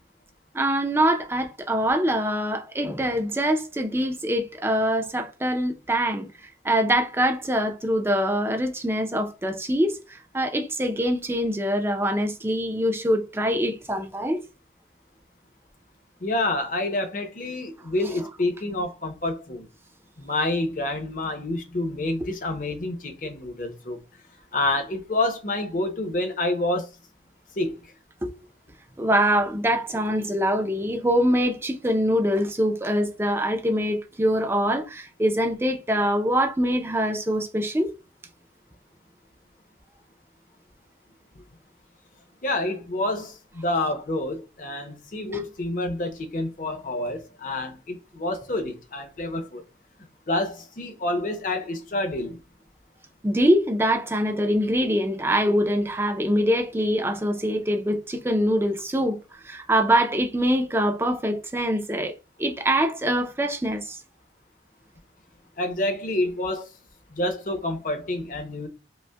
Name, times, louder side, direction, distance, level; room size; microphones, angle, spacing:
voice 1, 0.5-6.3 6.6-14.4 28.2-28.3 29.0-37.9 53.2-59.2 59.4-64.0, equal, 15° right, 0.4 m, -24 dB
voice 2, 16.2-19.7 20.2-24.0 24.5-26.9 27.6-27.8 42.4-49.6 50.3-52.4 65.6-66.7 67.1-68.7, left 2 dB, 45° left, 0.7 m, -28 dB
5.2 x 2.1 x 2.2 m
head